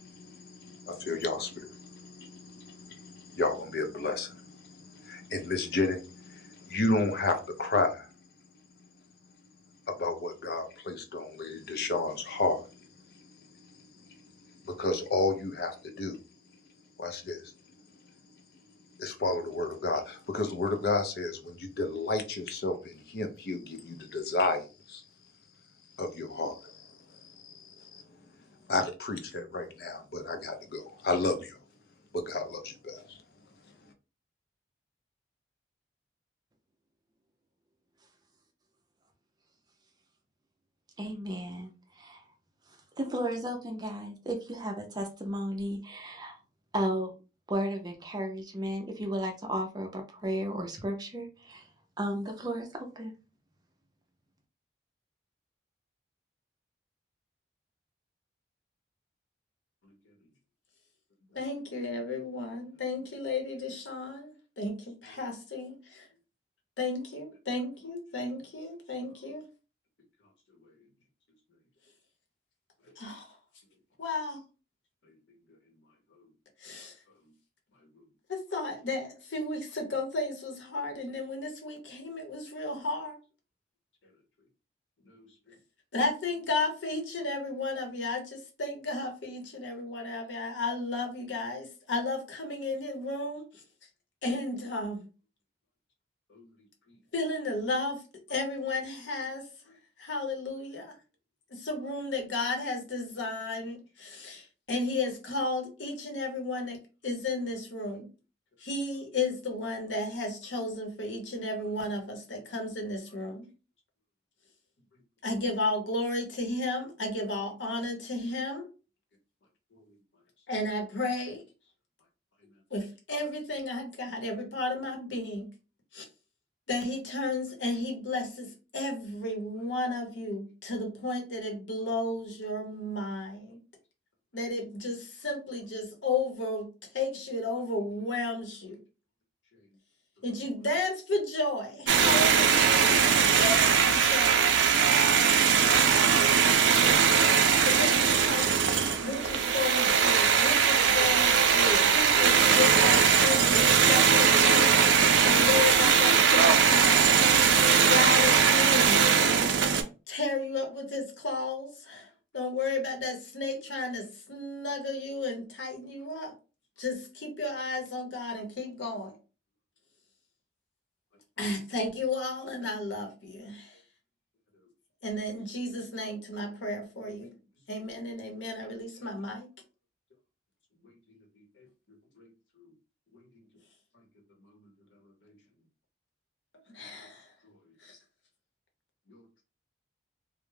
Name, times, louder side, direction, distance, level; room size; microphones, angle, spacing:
voice 1, 0.0-8.1 9.9-14.1 14.4-16.2 17.0-17.5 18.9-25.0 26.0-26.9 27.2-28.0 28.7-31.6 32.1-33.2, left 3 dB, 60° left, 0.4 m, -32 dB
voice 2, 41.0-41.7 42.0-42.2 43.0-46.4 46.7-47.1 47.5-51.7 52.0-53.1, equal, 20° right, 0.4 m, -34 dB
voice 3, 61.3-66.1 66.8-69.4 73.0-73.4 74.0-74.4 75.1-75.2 76.6-76.9 77.9-78.0 78.3-83.2 85.1-85.3 85.9-93.4 94.2-95.1 96.3-96.5 97.1-98.0 98.3-100.9 101.5-108.1 108.6-113.5 115.2-118.7 119.7-119.8 120.5-121.4 122.7-125.5 125.9-126.0 126.7-133.6 134.3-136.7 136.9-138.8 140.2-144.4 147.6-148.7 149.0-157.5 157.8-159.5 160.1-166.3 166.8-169.1 171.4-173.8 175.0-177.4 177.7-179.5 181.6-181.7 182.2-182.3 182.6-182.7 183.3-183.4 184.4-184.7 185.2-185.3 186.7-187.3 187.8-188.0 189.1-189.2, left 2 dB, 90° left, 0.8 m, -33 dB
sound 1, 141.9-159.8, right 7 dB, 85° right, 0.4 m, -21 dB
2.2 x 2.0 x 3.1 m
head